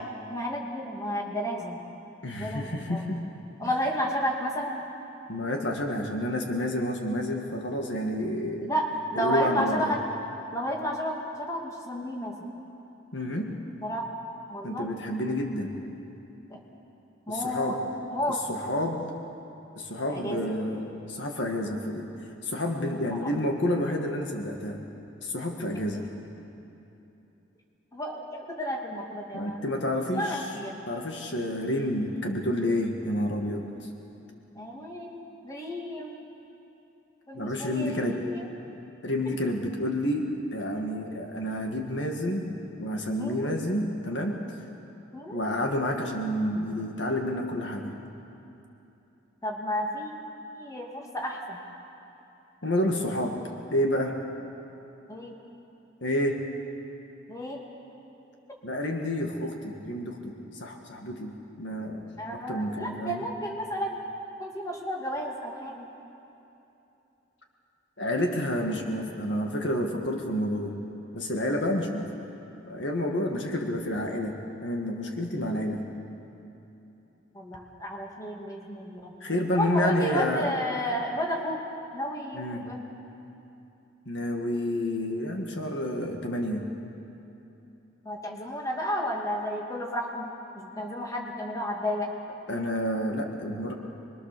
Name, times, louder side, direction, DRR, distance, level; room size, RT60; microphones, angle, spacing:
voice 1, 0.3-1.8 2.4-3.0 3.6-4.8 8.6-8.9 9.1-10.0 10.5-12.3 13.8-14.0 14.5-14.9 16.5-16.6 17.3-17.8 18.1-18.4 20.1-20.4 23.1-23.3 27.9-29.6 30.1-30.7 34.5-36.2 37.3-38.5 43.2-43.5 45.1-45.4 49.4-50.1 50.6-51.6 55.1-55.4 57.3-57.6 59.1-59.2 62.2-63.9 64.4-65.9 77.3-79.1 79.5-81.6 81.9-82.8 88.0-92.1, equal, 20° left, -1 dB, 2.6 m, -32 dB
voice 2, 2.2-3.2 5.3-8.7 9.2-9.9 13.1-13.5 14.6-15.8 17.3-17.8 18.5-19.1 19.7-22.1 22.4-24.8 25.2-26.1 29.3-30.5 30.9-33.7 37.3-38.2 39.0-42.5 42.8-44.4 45.3-48.0 52.6-53.4 53.7-54.2 56.0-56.4 58.6-62.1 62.5-63.3 68.0-70.7 71.1-72.1 72.7-75.8 79.2-80.5 82.3-82.7 84.1-86.7 92.5-93.7, left 1 dB, 65° left, 2 dB, 2.0 m, -29 dB
25.0 x 22.5 x 6.8 m, 2.9 s
head